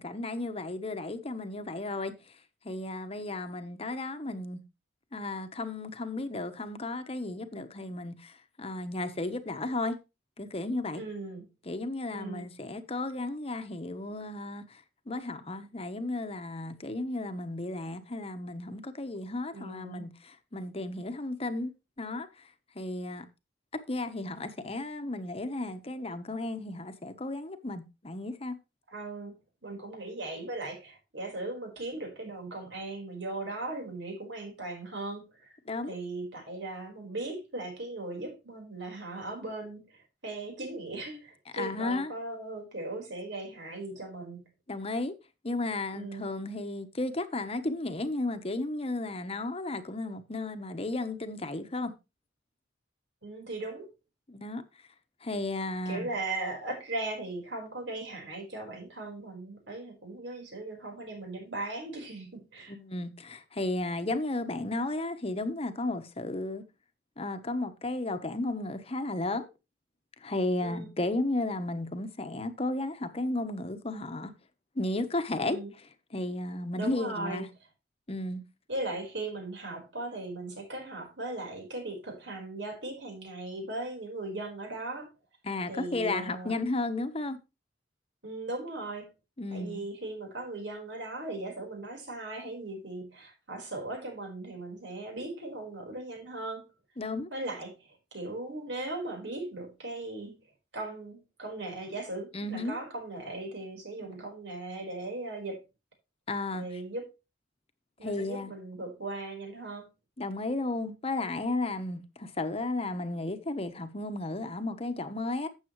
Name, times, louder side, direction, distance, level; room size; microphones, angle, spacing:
voice 1, 0.0-2.2 2.6-4.6 5.1-10.0 10.4-11.0 11.6-20.1 20.5-21.7 22.0-22.3 22.7-23.3 23.9-28.6 35.7-36.0 41.5-42.1 44.7-45.1 45.4-51.9 54.3-54.6 55.2-56.1 62.7-66.6 67.2-69.5 70.2-74.3 74.8-75.6 76.1-77.5 78.1-78.4 85.4-87.4 89.4-89.8 97.0-97.3 102.3-102.8 104.0-104.3 106.3-106.7 108.0-108.5 110.2-115.5, left 2 dB, 35° left, 1.0 m, -34 dB
voice 2, 11.0-11.5 12.1-12.5 19.5-20.0 28.9-29.3 29.6-35.5 35.9-44.4 45.9-46.2 53.2-53.9 55.9-62.7 70.6-70.9 75.4-75.7 76.7-77.4 78.7-85.1 85.7-86.5 88.2-89.1 89.5-96.7 97.3-100.4 100.7-105.6 106.5-107.1 108.0-109.9, right 2 dB, 75° right, 4.6 m, -38 dB
12.5 x 8.3 x 3.1 m
head